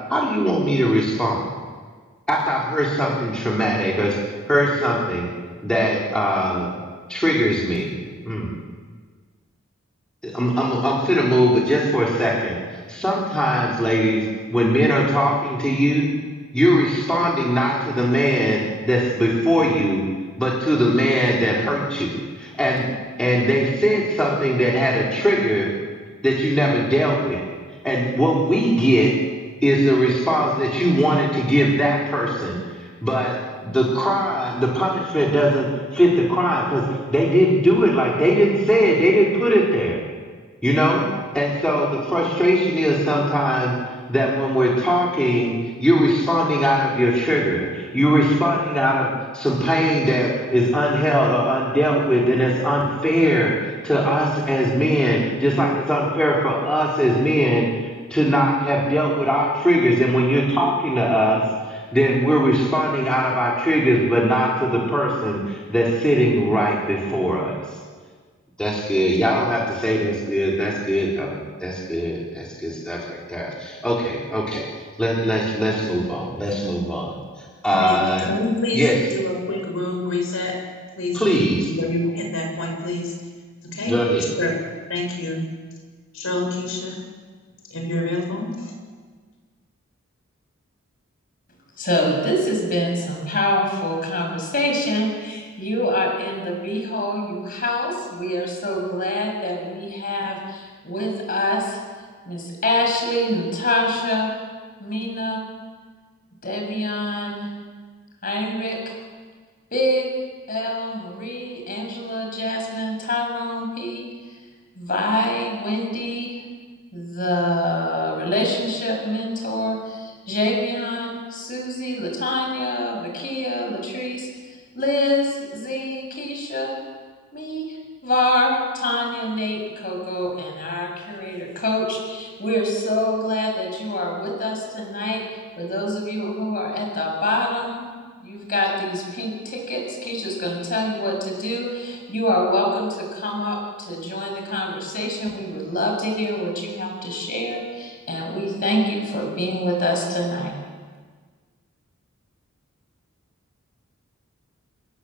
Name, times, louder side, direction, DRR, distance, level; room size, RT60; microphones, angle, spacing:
voice 1, 0.1-1.5 2.3-4.2 4.5-5.3 5.6-6.7 7.1-8.5 10.2-14.2 14.5-16.2 16.5-20.1 20.4-22.9 23.2-25.7 26.2-27.4 27.8-29.1 29.6-33.4 33.6-40.0 40.6-41.1 41.3-43.8 44.1-67.6 68.6-74.6 75.0-77.1 77.6-78.3 78.7-79.0 81.1-81.7 83.9-84.3, equal, 5° left, -4 dB, 4.2 m, -20 dB
voice 2, 78.3-78.8 79.1-80.5 81.0-83.1 83.7-83.9 84.4-84.5 84.9-85.4 86.1-87.0 87.7-88.7, left 2 dB, 80° left, 1 dB, 7.3 m, -26 dB
voice 3, 91.8-101.8 102.3-104.3 104.8-105.4 106.4-107.5 108.2-108.8 109.7-110.1 110.5-114.1 114.8-116.4 116.9-124.3 124.7-126.7 127.3-127.8 128.0-135.2 135.6-137.9 138.2-150.5, left 1 dB, 40° left, 2 dB, 7.4 m, -25 dB
27.5 x 21.0 x 8.1 m, 1.5 s
head